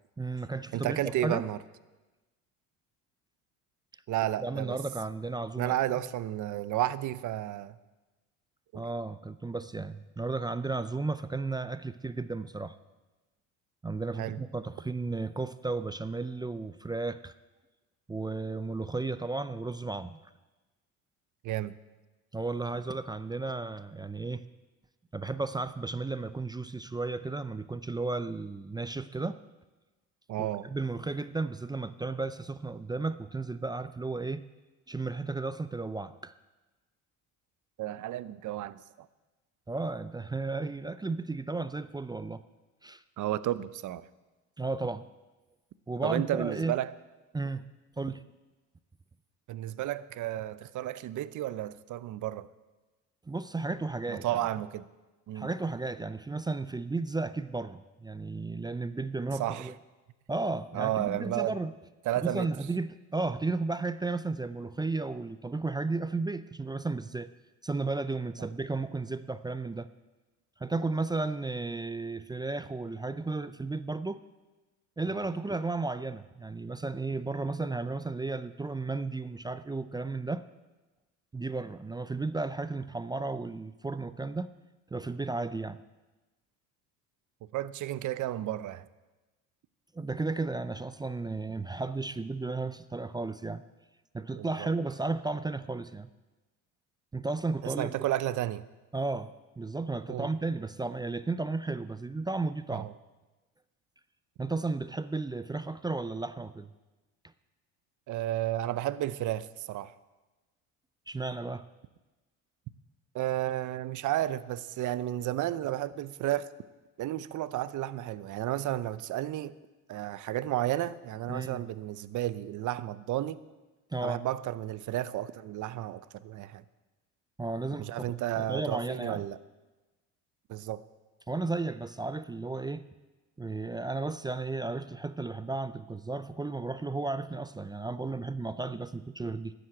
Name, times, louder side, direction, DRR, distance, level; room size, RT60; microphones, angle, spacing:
voice 1, 0.2-1.4 4.4-6.0 8.7-12.8 13.8-17.3 18.1-20.2 22.3-24.4 25.1-29.4 30.4-34.5 34.9-36.3 39.7-42.4 42.8-43.0 44.6-45.1 45.9-46.7 47.3-47.7 48.0-48.2 53.3-54.4 55.3-59.7 60.3-61.7 62.2-67.3 67.6-69.9 70.6-74.2 75.0-80.4 81.3-84.5 84.9-85.8 89.9-93.6 94.1-96.1 97.1-98.0 98.9-102.9 104.4-106.7 111.1-111.7 121.3-121.6 123.9-124.2 127.4-129.2 131.3-132.9 133.4-139.5, right 3 dB, 10° right, 13 dB, 0.4 m, -34 dB
voice 2, 0.7-1.6 4.1-4.8 5.6-7.8 8.7-8.8 14.2-14.4 21.4-21.8 30.3-30.7 37.8-39.1 43.2-44.0 46.0-46.9 49.5-52.5 54.1-54.9 55.3-55.5 59.4-59.7 60.7-61.5 62.0-62.5 75.1-75.2 87.5-88.8 94.3-94.7 97.6-98.7 100.1-100.3 102.7-102.9 108.1-109.9 113.1-116.5 117.0-119.5 119.9-123.4 124.0-126.6 127.8-129.4 130.5-130.8, right 13 dB, 55° right, 16 dB, 0.7 m, -32 dB
12.5 x 8.0 x 8.7 m, 1.1 s
supercardioid pair, 95°, 37 cm